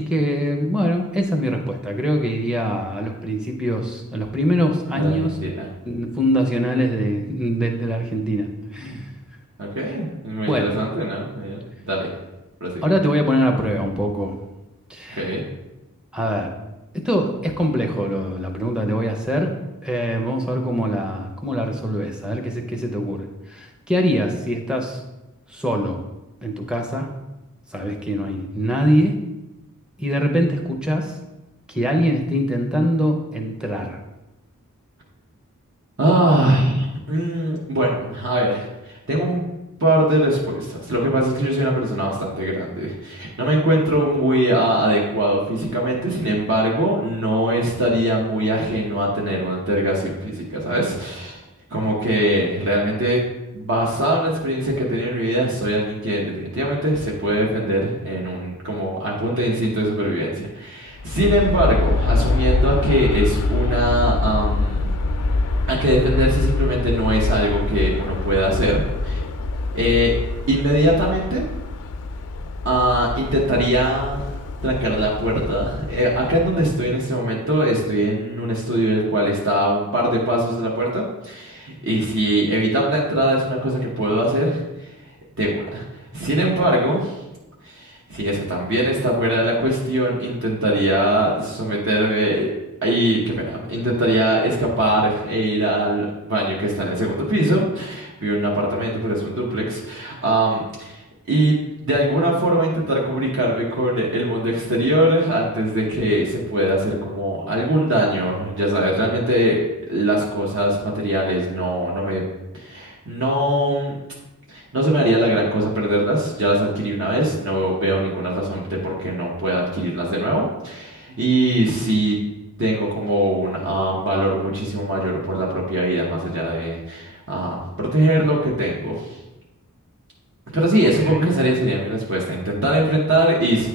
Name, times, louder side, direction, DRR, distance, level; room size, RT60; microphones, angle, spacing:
voice 1, 0.0-5.4 5.9-9.1 10.5-10.7 12.8-14.3 14.9-15.4 16.1-16.5 17.0-19.6 19.8-25.0 25.5-26.0 26.4-27.1 27.7-29.2 30.0-31.1 31.7-34.0 131.0-131.3, equal, 5° right, 1 dB, 0.6 m, -23 dB
voice 2, 5.0-5.7 9.6-11.6 11.9-12.1 12.6-12.8 15.1-15.4 36.0-39.4 39.8-51.4 51.7-53.2 53.5-65.0 65.7-69.2 69.7-70.1 70.5-71.4 72.6-74.2 74.6-84.6 85.4-85.8 86.1-87.2 87.6-92.5 92.8-101.0 101.3-101.5 101.8-109.6 109.9-112.2 112.5-114.0 114.5-122.2 122.6-129.2 130.5-133.7, right 1 dB, 60° right, -3 dB, 0.9 m, -21 dB
Aircraft, 60.9-77.0, left 3 dB, 85° left, 0.4 m, -24 dB
9.3 x 3.1 x 3.4 m, 0.99 s
head